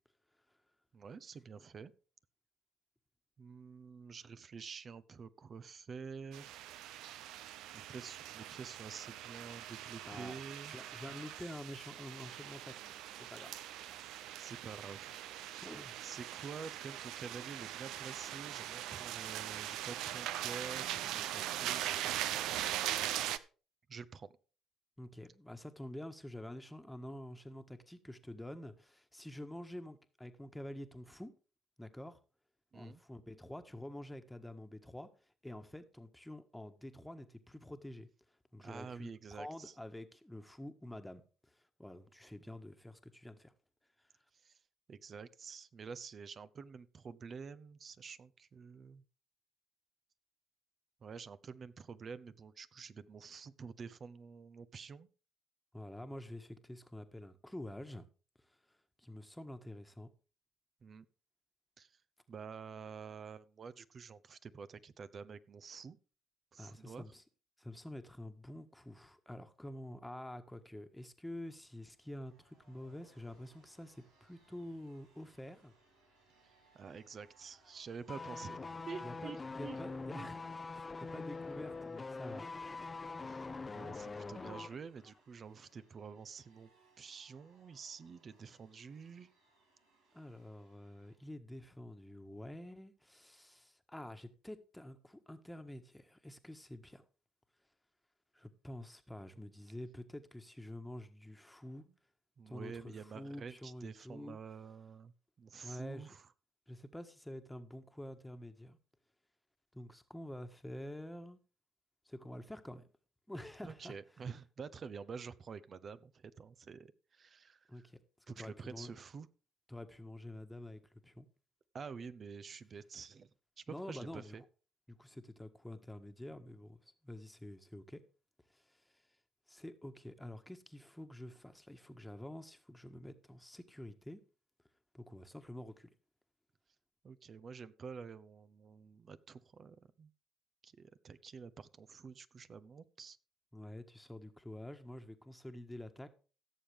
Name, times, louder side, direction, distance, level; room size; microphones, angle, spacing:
voice 1, 0.9-1.9 3.4-6.6 7.7-10.8 13.9-15.2 15.5-15.7 16.0-22.5 23.9-24.3 32.7-33.0 38.6-39.7 44.3-44.6 44.9-49.0 51.0-55.1 60.8-61.1 61.8-62.0 62.3-66.0 66.5-67.0 76.7-79.8 80.1-80.3 83.2-83.5 83.7-86.7 87.0-89.3 102.4-106.3 113.6-117.9 118.3-119.3 121.7-123.3 123.6-124.4 137.0-140.1 140.6-143.2, right 5 dB, 45° right, 0.9 m, -49 dB
sound 1, 6.3-23.4, right 12 dB, 70° right, 0.6 m, -41 dB
voice 2, 10.0-14.3 15.6-16.1 25.0-31.3 31.8-32.2 32.7-35.1 35.4-38.1 38.5-43.5 55.7-58.1 59.0-60.1 66.6-67.2 67.6-75.7 79.0-80.4 80.7-82.5 90.1-97.0 98.3-101.8 102.4-104.4 105.6-106.1 106.7-108.8 109.7-111.4 112.0-112.9 113.3-113.9 117.7-118.0 118.4-118.9 119.7-121.3 123.7-124.4 124.9-128.0 128.5-129.0 129.5-134.2 134.9-135.9 143.5-146.1, left 1 dB, 5° left, 1.5 m, -48 dB
sound 2, 71.7-91.2, right 2 dB, 90° right, 3.8 m, -70 dB
sound 3, 78.1-84.8 85.0-85.2, left 3 dB, 30° left, 0.7 m, -44 dB
17.0 x 7.2 x 3.5 m
hypercardioid pair, 55°, 0 cm